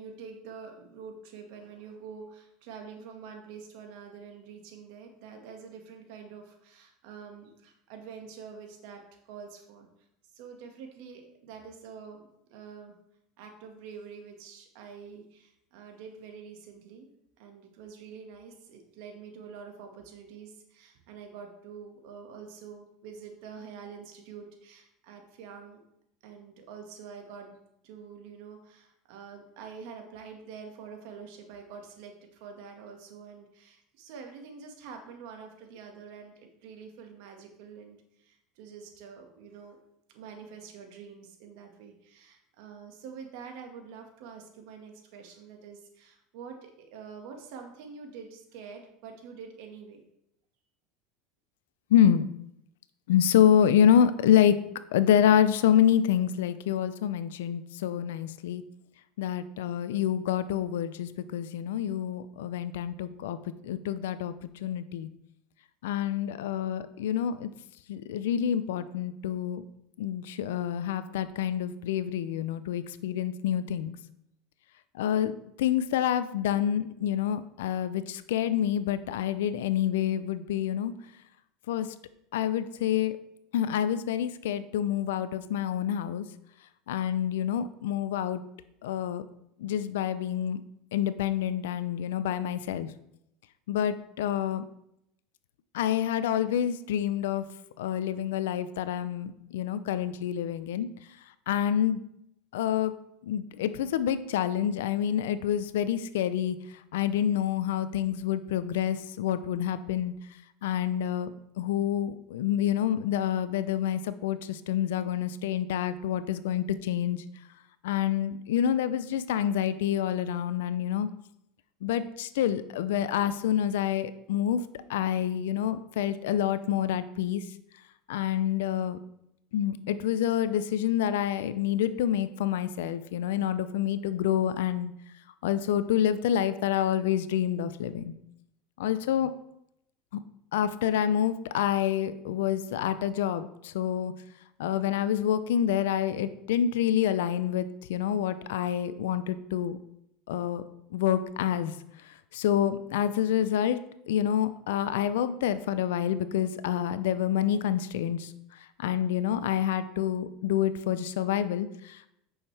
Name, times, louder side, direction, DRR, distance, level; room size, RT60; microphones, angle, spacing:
voice 1, 0.0-9.9 10.3-13.0 13.4-17.1 17.4-25.8 26.2-27.6 27.8-39.8 40.1-50.0, right 6 dB, 70° right, 3 dB, 1.7 m, -46 dB
voice 2, 51.9-52.3 53.1-54.6 54.9-58.6 59.2-63.4 63.6-64.3 64.6-65.1 65.8-67.5 67.9-69.6 70.0-73.9 74.9-75.3 75.6-80.9 81.7-81.9 82.3-83.2 83.5-86.3 86.9-88.4 88.8-89.2 89.6-90.6 90.9-92.9 93.7-94.6 95.7-97.4 97.8-100.9 101.5-102.0 102.5-103.0 103.2-106.6 106.9-110.1 110.6-117.2 117.8-121.1 121.8-124.6 124.9-127.4 128.1-129.0 129.5-134.9 135.4-138.1 138.8-139.3 140.5-144.1 144.6-149.8 150.3-150.6 150.9-151.7 152.3-153.8 154.1-158.3 158.8-162.1, left 10 dB, 80° left, 13 dB, 0.5 m, -27 dB
8.8 x 6.3 x 3.4 m, 0.77 s
hypercardioid pair, 90°, 0 cm